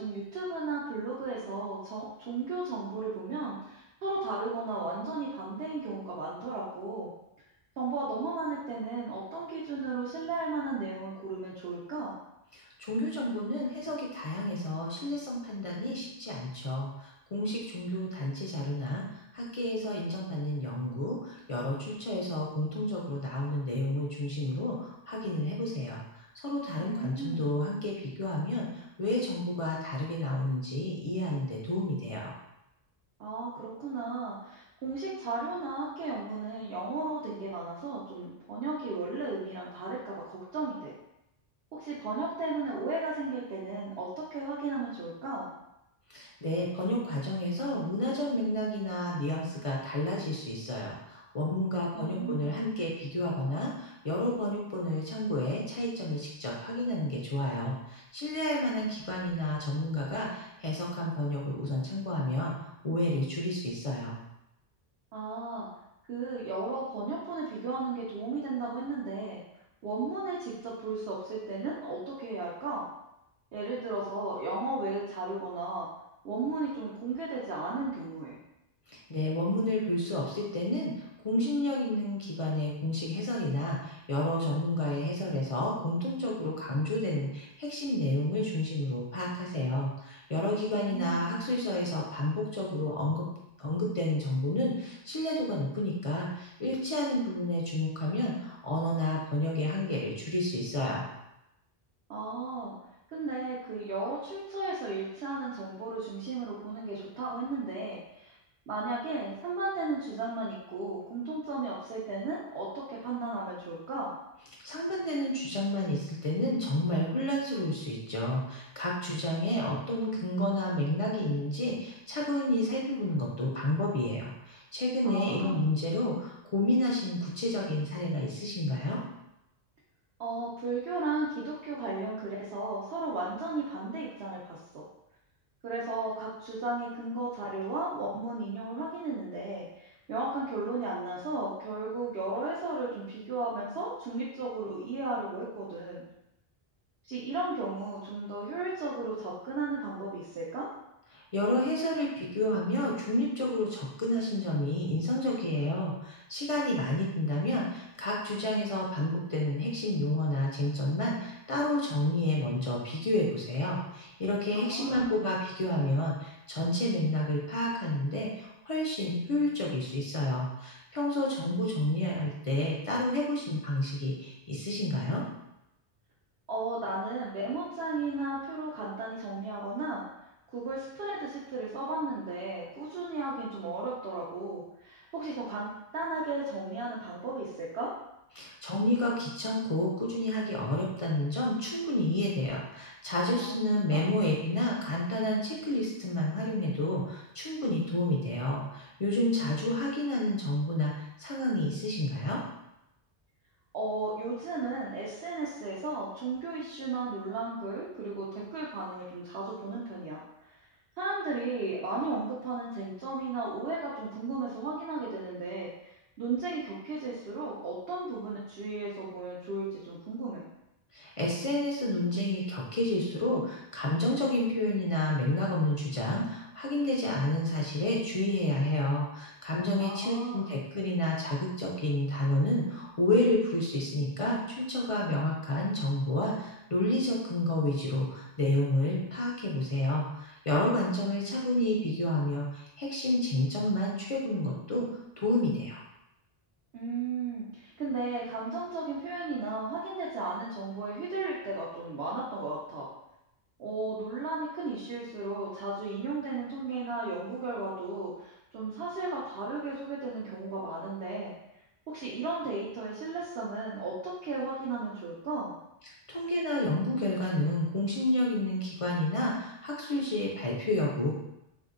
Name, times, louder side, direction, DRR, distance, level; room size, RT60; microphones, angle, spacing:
voice 1, 0.0-7.1 7.8-12.1 26.8-27.5 33.2-40.9 41.7-45.5 51.9-52.5 65.1-65.7 66.1-69.4 69.8-72.8 73.5-75.9 76.2-78.4 90.7-91.3 102.1-102.7 103.1-108.4 108.7-114.1 125.0-125.7 130.2-134.8 135.6-146.0 147.0-150.7 164.5-165.2 176.5-180.0 180.5-187.9 193.4-193.6 193.9-194.0 203.7-210.2 211.0-220.4 229.8-230.5 246.7-252.9 253.6-261.3 261.9-265.5, right 3 dB, 80° right, -5 dB, 0.9 m, -35 dB
voice 2, 12.5-19.0 19.3-32.3 46.1-62.5 62.8-64.2 78.9-93.2 93.6-101.0 114.6-129.0 151.1-175.2 188.3-202.4 220.9-244.9 245.2-245.8 266.1-271.1, left 1 dB, 50° left, -3 dB, 0.4 m, -30 dB
3.4 x 2.6 x 2.4 m, 0.86 s
omnidirectional pair, 1.0 m